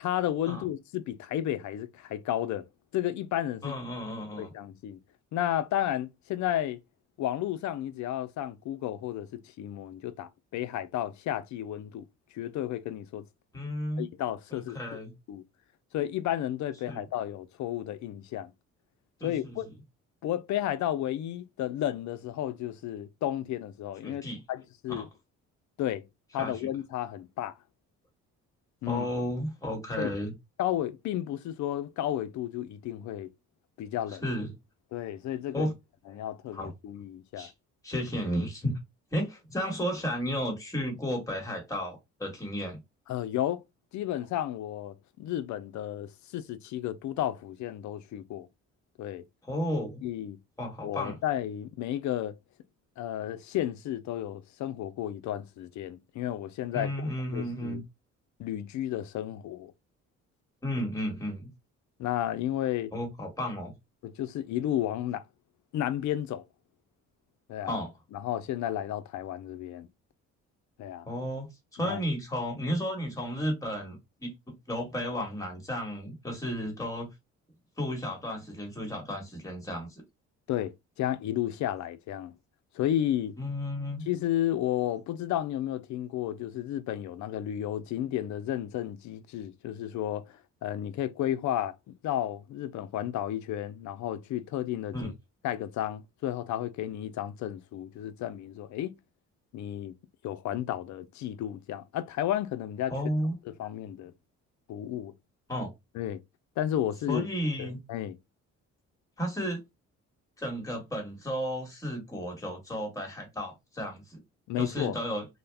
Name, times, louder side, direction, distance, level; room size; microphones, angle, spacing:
voice 1, 0.0-2.7 2.9-3.8 4.3-5.0 5.3-6.8 7.2-12.0 12.3-13.2 14.0-15.0 15.3-15.4 15.9-18.5 19.2-19.7 20.2-24.2 24.5-25.1 25.8-26.0 26.3-27.5 28.8-29.1 30.0-30.1 30.6-33.3 33.8-34.2 34.9-35.7 36.1-37.5 43.1-43.6 43.9-48.5 49.0-49.3 50.0-50.4 50.8-52.4 53.0-57.8 58.4-59.7 62.0-62.9 64.0-65.2 65.7-66.4 67.5-67.8 68.1-69.9 70.8-71.1 71.8-72.0 80.5-82.4 82.7-83.3 84.1-95.1 95.4-98.9 99.5-100.0 100.2-102.9 103.6-104.1 104.7-105.1 105.9-106.2 106.6-107.3 107.6-108.2 114.5-115.0, left 12 dB, 70° left, 0.4 m, -32 dB
voice 2, 3.6-4.5 13.5-14.0 14.5-15.1 16.9-17.0 19.2-19.6 24.0-24.4 24.9-25.1 26.4-26.6 28.8-30.3 34.2-34.5 35.5-35.7 36.1-36.2 36.5-36.7 37.4-37.5 37.8-38.8 39.1-42.8 49.5-50.0 50.6-51.2 56.7-57.8 60.6-61.5 62.9-63.7 67.7-67.9 71.0-71.5 71.7-77.1 77.8-80.0 83.4-84.0 94.9-95.1 102.9-103.3 105.5-105.7 107.1-107.8 109.2-109.6 110.4-114.2 114.6-115.3, equal, 10° left, 1.4 m, -33 dB
2.3 x 2.1 x 3.3 m
cardioid pair, 90°, 30 cm